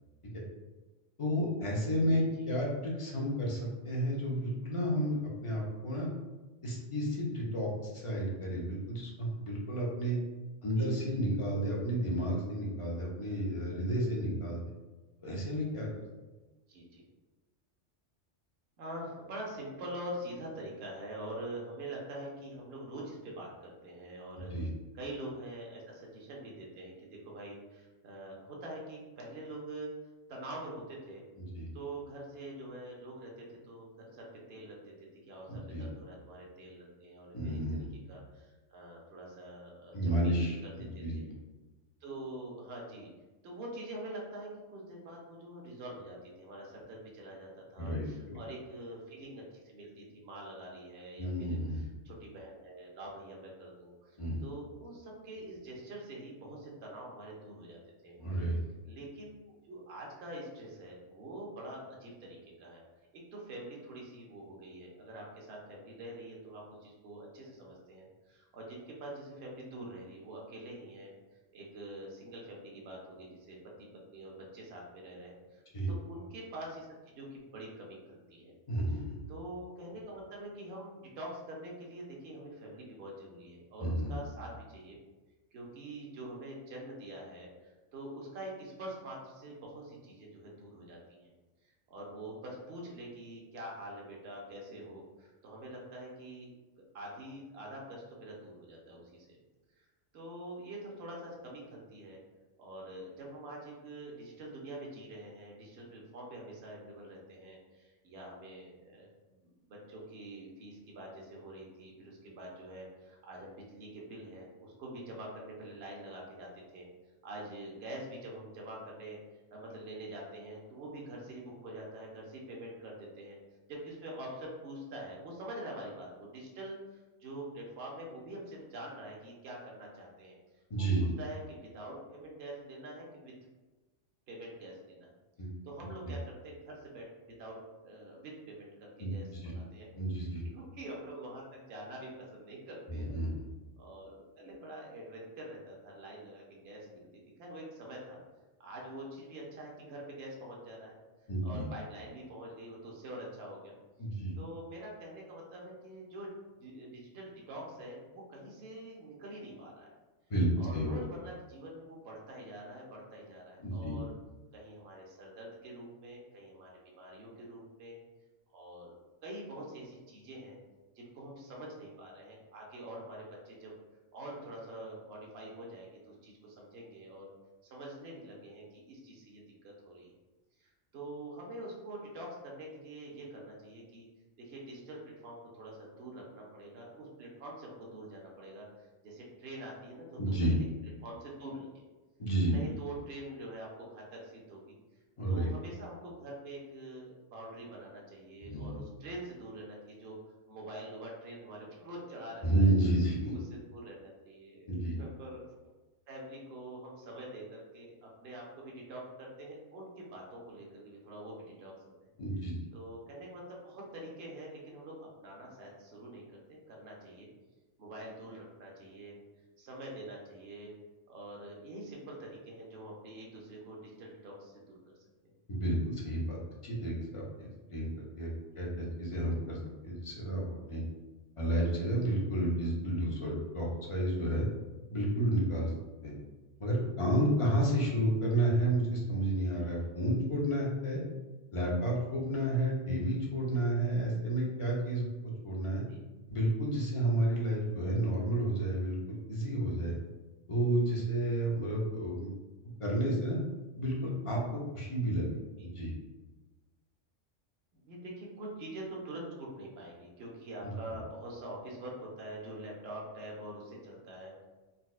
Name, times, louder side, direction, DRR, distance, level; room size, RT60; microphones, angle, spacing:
voice 1, 1.2-6.1 6.6-10.2 10.6-14.6 15.2-15.9 24.5-24.7 31.4-31.7 35.5-35.8 37.3-37.9 39.9-41.3 47.8-48.4 51.2-51.8 54.2-54.4 58.2-58.6 75.7-75.9 78.7-79.2 83.8-84.1 130.7-131.1 135.4-135.5 136.0-136.1 139.0-139.5 139.9-140.4 142.9-143.3 151.3-151.6 154.0-154.3 160.3-161.0 163.6-163.9 190.2-190.5 192.2-192.6 195.2-195.5 198.4-198.8 202.4-203.3 204.7-205.0 212.2-212.6 225.5-228.3 228.6-230.8 231.4-234.4 234.9-235.7 236.0-236.1 236.6-241.0 241.5-245.8 246.3-249.9 250.5-252.3 252.8-253.4 253.8-255.3 255.6-255.9 260.6-260.7, right 1 dB, 45° left, -3 dB, 0.4 m, -31 dB
voice 2, 2.0-2.5 10.8-10.9 16.7-17.0 18.8-24.5 24.9-29.9 30.3-31.2 31.7-41.2 42.0-43.1 43.4-57.8 58.0-58.1 58.9-62.8 63.3-71.1 71.5-73.6 74.1-78.6 78.9-85.0 85.5-91.3 91.9-96.5 96.9-99.4 99.8-99.9 100.1-102.2 102.6-116.9 117.2-119.2 119.5-123.4 123.7-130.3 130.8-133.3 134.3-135.1 135.6-137.6 137.8-139.9 140.5-143.2 143.8-147.1 147.4-148.2 148.6-151.0 151.4-153.8 154.4-156.3 156.6-159.9 160.6-164.1 164.5-166.7 167.0-168.0 168.5-168.9 169.2-170.6 171.0-173.7 174.1-177.3 177.7-180.1 180.6-184.1 184.4-190.5 191.0-191.9 192.4-194.8 195.3-200.2 200.5-202.7 203.3-204.7 205.0-205.4 206.1-211.7 212.7-217.3 217.8-219.2 219.6-220.7 221.1-224.8 245.7-246.0 255.6-255.7 257.7-264.3, right 1 dB, 60° right, -2 dB, 0.9 m, -45 dB
4.0 x 2.2 x 2.3 m, 1.2 s
omnidirectional pair, 1.3 m